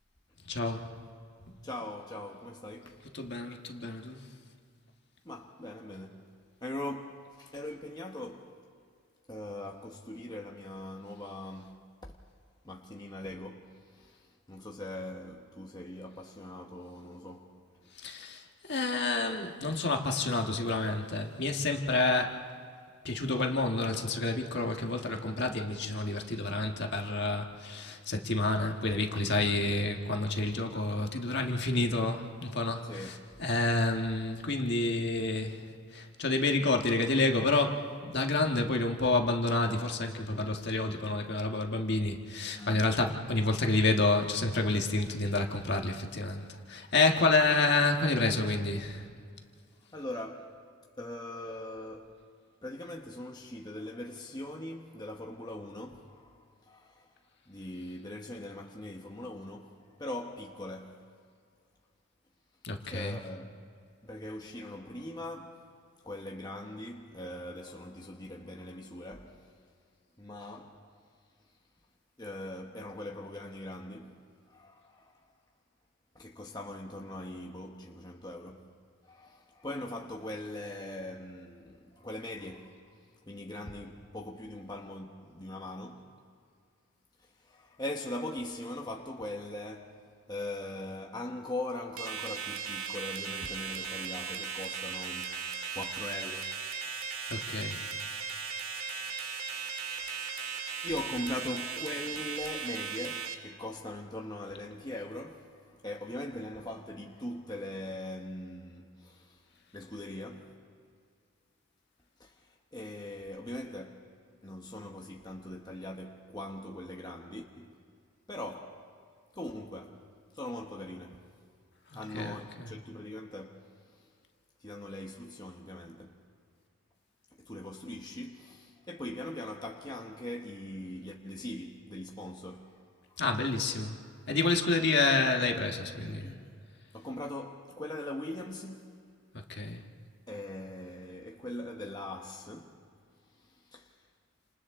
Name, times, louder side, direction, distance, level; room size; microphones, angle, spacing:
voice 1, 0.5-0.9 3.1-4.2 18.0-22.4 23.0-35.6 35.9-49.1 62.6-63.2 97.3-97.8 122.1-122.7 133.2-134.0 134.3-136.3 139.5-139.8, left 2 dB, 50° left, 1.6 m, -29 dB
voice 2, 1.6-3.0 5.2-6.3 6.6-8.5 9.3-11.8 12.6-17.5 32.9-33.1 42.5-42.8 49.9-50.5 51.0-52.1 52.6-57.1 57.5-61.0 62.9-63.5 64.0-65.6 66.0-69.4 70.2-70.8 72.2-74.2 74.5-75.2 76.1-78.6 79.1-82.8 83.2-86.1 87.4-89.9 90.3-96.6 99.0-99.1 99.9-100.1 100.8-109.4 109.7-110.5 112.2-114.0 114.4-117.8 118.3-118.7 119.3-120.0 120.3-121.2 121.9-123.7 124.6-126.1 127.4-132.8 133.1-133.2 136.1-136.5 136.9-139.0 140.3-142.8 143.4-143.9, left 1 dB, 20° left, 1.2 m, -41 dB
sound 1, 92.0-103.3, right 6 dB, 80° right, 1.9 m, -37 dB
29.5 x 27.5 x 3.7 m
head